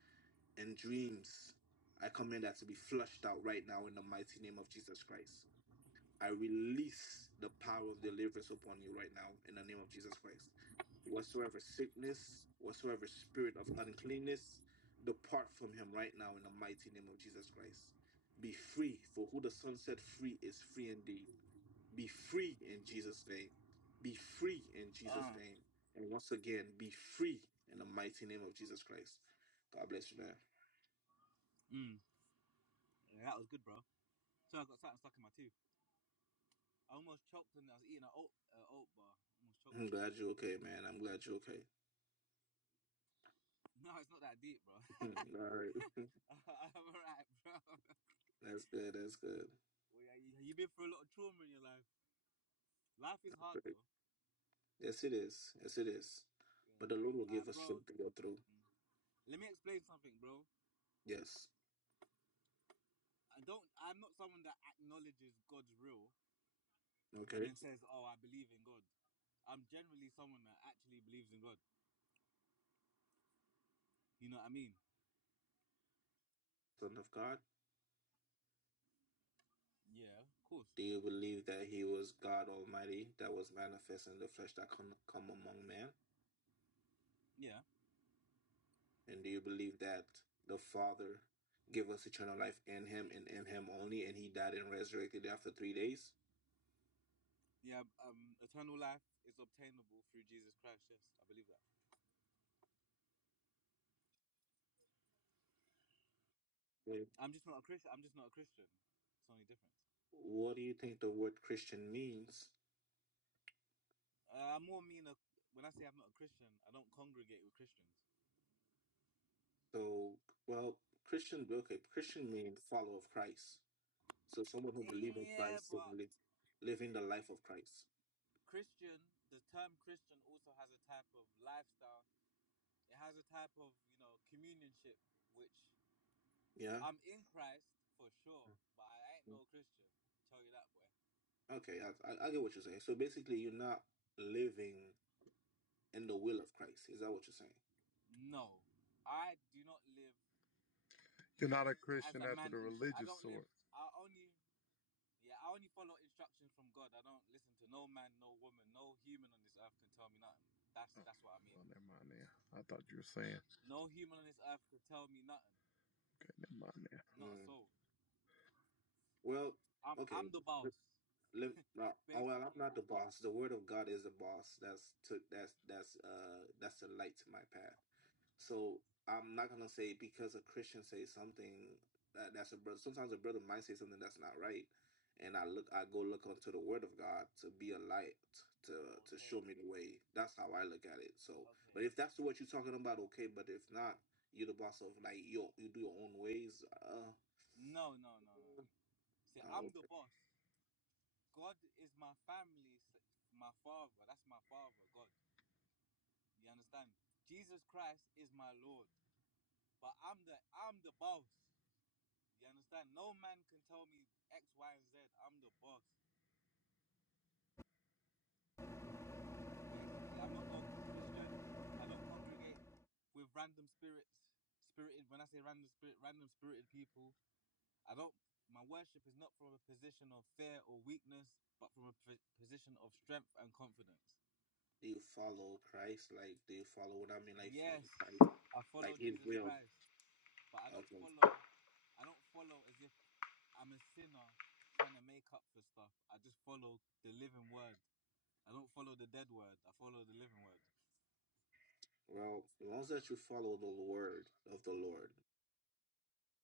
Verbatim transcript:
and dreams, I command that to be flushed out right now in the mighty name of Jesus Christ. I release the power of deliverance upon you right now in the name of Jesus Christ. Whatsoever sickness, whatsoever spirit of uncleanness, depart from him right now in the mighty name of Jesus Christ. Be free, for who the Son set free is free indeed. Be free in Jesus' name. Be free in Jesus' wow. name. And once again, be free in the mighty name of Jesus Christ. God bless you, man. Mm. Yeah, that was good, bro. So I got something stuck in my tooth. I almost choked and I was eating an oat, uh, oat bar. Almost choked. I'm glad you're okay, man. I'm glad you're okay. No, it's not that deep, bro. All right. I'm alright, bro. That's good. That's good. Well, yeah, you, you've been through a lot of trauma in your life. Life is hard, okay. though. Yes, it is. Yes, it is. Yeah. But the Lord will give uh, us bro, strength to go through. Let me explain something, bro. Yes. I don't. I'm not someone that acknowledges God's real. Okay. And then says, "Oh, I believe in God." I'm generally someone that actually believes in God. You know what I mean? Son of God? Yeah, of course. Do you believe that he was God Almighty that was manifest in the flesh that come, come among man? Yeah. And do you believe that the Father gave us eternal life in him and in him only, and he died and resurrected after three days? Yeah, um, eternal life is obtainable through Jesus Christ. Yes, I believe that. Okay. I'm just not a Christian. I'm just not a Christian. It's the only difference. What do you think the word Christian means? Uh, I more mean a, when I say I'm not a Christian, I don't congregate with Christians. So, well, Christian. Okay, Christian means follower of Christ. So someone who believes in yeah, Christ and live, living the life of Christ. Christian, the term Christian also has a type of lifestyle. It has a type of, you know, communionship, which yeah, I'm in Christ for sure, but I ain't no Christian. I'll tell you that, boy. Okay, I, I, I get what you're saying. So basically, you're not living in the will of Christ. Is that what you're saying? No, I do not live. You're not a Christian a after the religious sort. Live, I only, yeah, I only follow instructions from God. I don't listen to no man, no woman, no human on this earth can tell me nothing. That's that's what I mean. Oh, never mind there. I thought you were saying no human on this earth could tell me nothing. Okay, never mind there. Not mm. so. Well, I'm, okay. I'm the boss. Live, no, oh, well, I'm not the boss. The word of God is the boss. That's to, that's that's uh that's the light to my path. So I'm not gonna say because a Christian says something that that's a brother. Sometimes a brother might say something that's not right, and I look, I go look onto the word of God to be a light to okay. to show me the way. That's how I look at it. So, okay. But if that's what you're talking about, okay. But if not, you're the boss of like you you do your own ways. Uh, no, no, no, no. See, I'm okay. the boss. God is my family, my father. That's my father, God. You understand? Jesus Christ is my Lord, but I'm the I'm the boss. You understand? No man can tell me X, Y, and Z. I'm the boss. I'm not no Christian. I don't congregate with random spirits, spirited. When I say random spirit, random spirited people, I don't. My worship is not from a position of fear or weakness, but from a position of strength and confidence. Do you follow Christ? Like, do you follow what I mean? Like, yes, Christ? I follow like Jesus will. Christ, but I don't okay. follow. I don't follow as if I'm a sinner trying to make up for stuff. I just follow the living word. I don't follow the dead word. I follow the living word. Well, as long as that you follow the word of the Lord,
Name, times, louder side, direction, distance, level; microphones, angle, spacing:
voice 1, 0.0-0.8 1.7-2.0 4.8-6.2 7.3-7.8 8.9-11.5 12.3-12.9 13.6-14.2 14.8-15.1 16.5-16.6 17.0-18.5 20.0-20.1 20.6-22.3 22.9-24.4 25.0-25.4 25.8-25.9 31.2-31.3 31.7-32.0 33.0-33.8 34.4-35.5 36.9-39.7 43.8-45.2 45.8-45.9 46.3-47.8 49.9-51.8 53.0-53.8 56.7-56.9 57.3-57.8 58.5-58.6 59.3-60.5 63.3-66.1 67.3-68.9 69.5-71.6 74.2-74.8 79.8-80.8 87.3-87.6 93.0-93.1 97.6-101.6 107.2-108.7 109.3-109.6 114.3-115.1 115.5-117.9 124.0-124.4 124.8-125.9 128.5-132.0 132.9-135.0 135.3-135.7 136.8-137.6 138.0-139.9 140.3-140.9 145.2-145.3 148.0-150.1 152.0-153.4 153.7-154.4 155.2-160.4 160.7-161.7 162.2-162.4 163.6-165.6 167.1-167.7 168.5-168.6 169.8-170.7 172.1-172.2 188.9-189.4 191.4-191.8 197.5-198.7 199.3-200.1 201.3-202.8 203.3-205.1 206.4-207.0 207.3-208.9 209.8-211.3 212.4-214.0 214.3-215.8 219.7-221.3 221.8-222.6 223.1-224.0 224.6-227.1 227.8-228.1 228.5-231.3 231.6-234.0 237.3-238.2 238.5-239.7 240.5-241.4 242.0-242.9 243.5-244.3 244.7-246.8 247.0-247.8 248.5-250.6, right 5 dB, 70° right, 4.0 m, -56 dB
voice 2, 0.6-1.5 2.0-5.4 6.2-10.4 10.6-10.7 11.1-17.9 18.4-21.3 21.9-23.5 24.0-25.5 25.9-30.4 39.7-41.7 45.0-46.1 48.4-49.6 53.6-53.7 54.8-58.4 61.1-61.5 67.1-67.6 76.8-77.4 80.8-85.9 89.1-91.2 91.7-96.1 106.9-107.1 110.1-112.5 119.7-120.2 120.5-120.8 121.1-123.6 124.3-126.1 126.6-127.8 136.6-136.8 138.5-138.6 139.3-139.4 141.5-143.8 144.2-144.9 145.9-147.5 167.2-167.5 169.2-169.6 170.0-170.3 171.3-178.1 178.4-178.8 179.1-181.8 182.1-184.7 185.2-191.5 191.7-194.0 194.3-197.2 197.5-197.7 198.4-198.7 199.4-199.7 234.8-237.5 238.1-238.2 238.8-239.5 240.7-241.1 251.6-251.7 252.1-255.1, right 2 dB, 25° right, 4.1 m, -48 dB
voice 3, 151.4-152.9 153.2-153.4 161.6-163.4 166.4-167.0, left 4 dB, 35° left, 1.4 m, -46 dB
Microwave oven, 217.6-217.7 218.6-222.8, left 1 dB, 10° left, 3.5 m, -52 dB
sound 1, 237.8-245.0, left 6 dB, 55° left, 1.1 m, -40 dB
wide cardioid pair, 105°, 37 cm